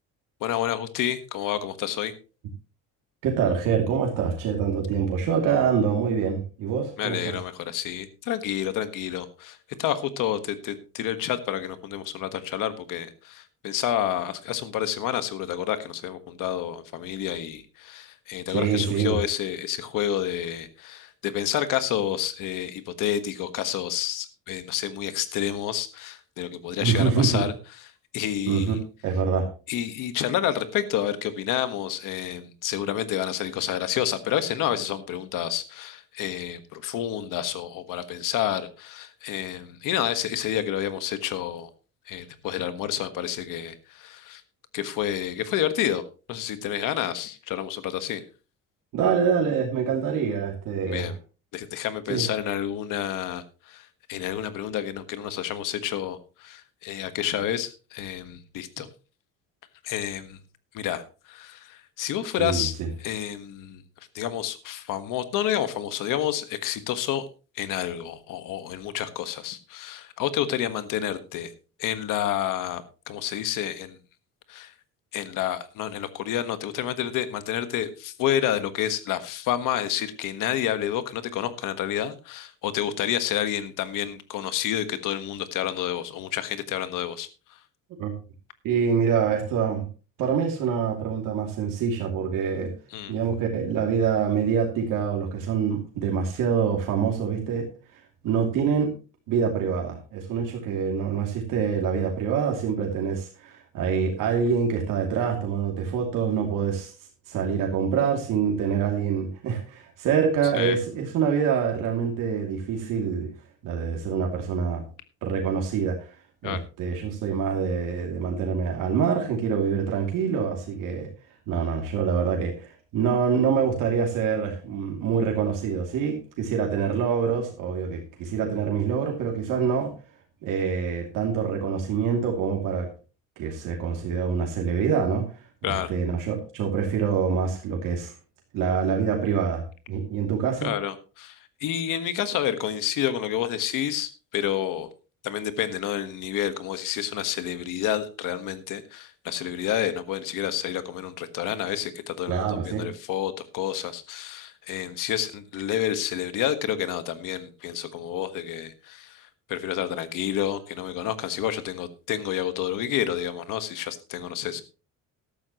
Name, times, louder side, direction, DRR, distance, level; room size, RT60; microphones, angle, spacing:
voice 1, 0.4-2.1 7.0-27.8 28.1-28.8 29.7-41.7 42.1-44.4 44.7-46.0 46.3-48.2 50.9-51.2 51.5-58.9 59.8-60.4 60.7-63.8 64.1-67.3 67.5-71.5 71.8-74.0 74.5-74.7 75.1-87.3 92.9-93.1 110.5-110.8 116.4-116.6 135.6-135.9 140.6-144.9 145.2-164.6, left 11 dB, 75° left, 11 dB, 1.5 m, -29 dB
voice 2, 3.2-7.3 18.5-19.2 26.8-27.4 28.5-28.8 29.0-29.5 48.9-51.1 52.1-52.2 62.4-62.9 88.0-88.1 88.6-89.9 90.2-92.7 93.1-97.6 98.2-98.9 99.3-106.9 107.3-113.3 113.6-114.8 115.2-116.0 116.4-121.1 121.5-129.9 130.4-132.9 133.4-135.2 135.7-138.1 138.5-140.7 152.3-152.9, right 7 dB, 75° right, 1 dB, 2.7 m, -25 dB
14.0 x 12.0 x 3.0 m, 0.34 s
cardioid pair, 150°, 32 cm